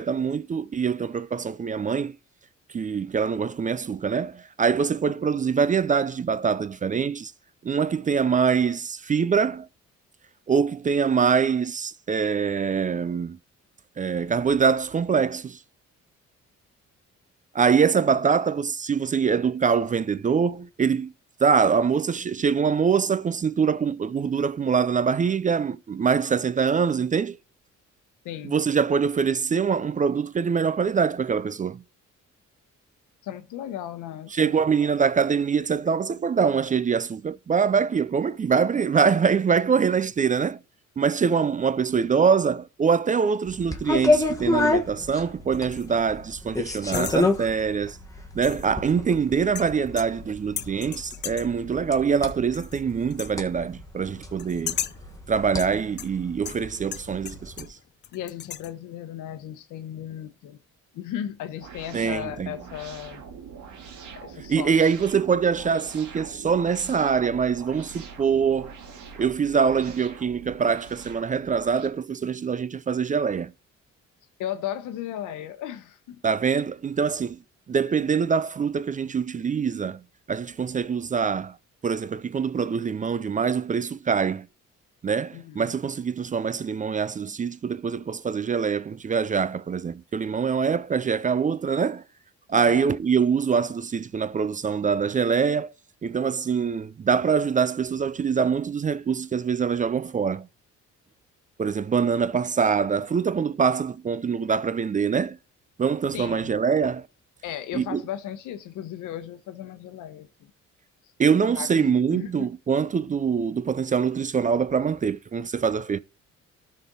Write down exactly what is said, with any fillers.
Tá muito, e eu tenho preocupação com minha mãe, que, que ela não gosta de comer açúcar, né? Aí você pode produzir variedades de batata diferentes, uma que tenha mais fibra ou que tenha mais é, é, carboidratos complexos. Aí essa batata, você- se você educar o vendedor, ele tá, a moça che- chega uma moça com cintura com gordura acumulada na barriga, mais de sessenta anos, entende? Sim, Você já pode oferecer uma- um produto que é de melhor qualidade para aquela pessoa. isso é muito legal, né? Chegou a menina da academia, etc e tal, você pode dar uma cheia de açúcar, vai, vai aqui, ó, come aqui, vai, abrir- vai, vai, vai correr na esteira, né? Mas chega uma, uma pessoa idosa, ou até outros nutrientes que tem na alimentação que podem ajudar a descongestionar as Senta não. artérias, né? A entender a variedade dos nutrientes é muito legal. E a natureza tem muita variedade para a gente poder trabalhar e, e oferecer opções às pessoas. E a gente é brasileiro, né? A gente tem muito. A gente tem essa, Tem, tem. essa, essa E, e aí sorte. você pode achar assim que é só nessa área, mas vamos supor, eu fiz a aula de bioquímica prática semana retrasada e a professora ensinou a gente a fazer geleia. Eu adoro fazer geleia. Tá vendo? Então, assim, dependendo da fruta que a gente utiliza, a gente consegue usar, por exemplo, aqui quando produz limão demais, o preço cai, né? Mas se eu conseguir transformar esse limão em ácido cítrico, depois eu posso fazer geleia, como tiver a jaca, por exemplo. Porque o limão é uma época, a jaca é outra, né? Aí eu, e eu uso o ácido cítrico na produção da, da geleia. Então, assim, dá para ajudar as pessoas a utilizar muito dos recursos que às vezes elas jogam fora. Por exemplo, banana passada, fruta quando passa do ponto e não dá para vender, né? Vamos transformar em Sim. geleia? É, eu E faço bastante isso. Inclusive, hoje eu vou fazer uma geleia aqui. eu não sei Maca. muito quanto do, do potencial nutricional dá para manter, porque como você faz a feira?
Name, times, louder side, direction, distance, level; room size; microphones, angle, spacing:
voice 1, 0.0-2.1 2.7-7.3 7.6-9.7 10.5-13.4 14.0-15.6 17.5-21.1 21.4-27.4 28.4-31.8 34.3-40.6 41.0-48.0 48.3-54.8 55.3-57.8 61.9-62.5 64.5-68.7 69.2-73.5 76.2-77.4 77.7-80.0 80.3-81.6 81.8-84.5 85.0-92.0 92.5-95.7 96.0-100.5 101.6-105.4 105.8-107.1 107.7-108.0 111.2-116.0, right 6 dB, 25° right, 0.4 m, -24 dB
voice 2, 28.2-28.6 33.2-34.7 58.1-60.6 60.9-63.3 64.2-64.7 74.4-76.2 85.3-85.8 92.5-92.9 106.1-106.6 107.4-110.5 111.6-112.5, left 11 dB, 85° left, 1.0 m, -36 dB
sound 1, 43.5-57.6, left 3 dB, 10° left, 1.5 m, -30 dB
sound 2, 45.5-46.0 46.8-47.6 48.4-49.1 49.6-50.3 50.6-51.6 52.2-52.8 53.1-53.4 54.4-55.1 55.6-57.8 58.0-58.7, left 10 dB, 35° left, 0.4 m, -36 dB
sound 3, 61.6-71.9, right 5 dB, 80° right, 1.8 m, -43 dB
12.5 x 4.4 x 4.0 m
cardioid pair, 90°, 30 cm